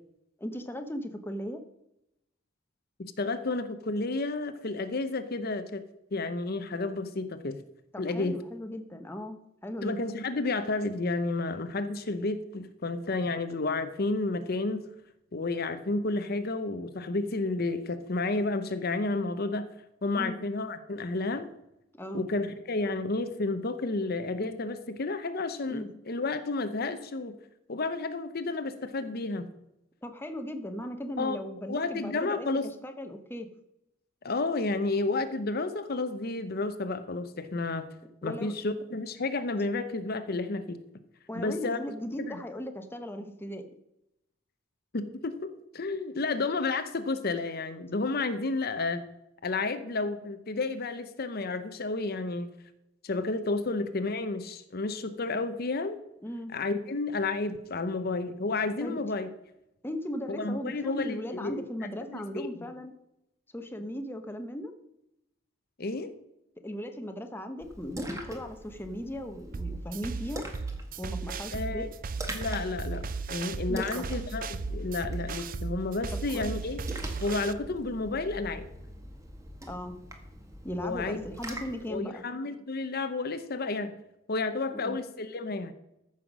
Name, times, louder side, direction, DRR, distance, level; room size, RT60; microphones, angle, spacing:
voice 1, 0.4-1.6 7.9-9.4 9.6-10.0 20.1-20.4 21.9-22.3 25.7-25.9 30.0-32.5 32.8-33.5 38.2-38.5 41.3-43.7 56.2-56.5 58.8-59.0 59.8-62.9 63.5-64.7 66.6-70.4 71.0-71.9 73.7-74.0 76.3-76.5 79.7-80.0 80.6-82.2 84.7-85.0, equal, 10° left, 6 dB, 0.9 m, -37 dB
voice 2, 3.0-5.8 6.1-7.6 8.0-8.4 9.8-14.8 15.3-19.7 20.0-21.5 22.1-27.4 27.7-29.5 31.2-31.4 31.7-32.7 34.2-37.9 38.2-40.8 41.3-41.8 42.2-42.4 44.9-45.5 45.7-49.0 49.4-52.5 53.0-56.0 56.5-59.3 60.3-61.7 62.1-62.7 65.8-66.1 71.5-71.9 72.3-76.8 77.2-78.7 80.8-81.6 81.9-83.9 84.3-85.7, left 3 dB, 50° left, 10 dB, 0.8 m, -31 dB
Splash splatter, 67.6-81.9, right 1 dB, 15° right, 1.5 m, -43 dB
sound 1, 69.5-77.5, right 4 dB, 45° right, 0.5 m, -36 dB
14.0 x 5.8 x 6.1 m, 0.85 s
head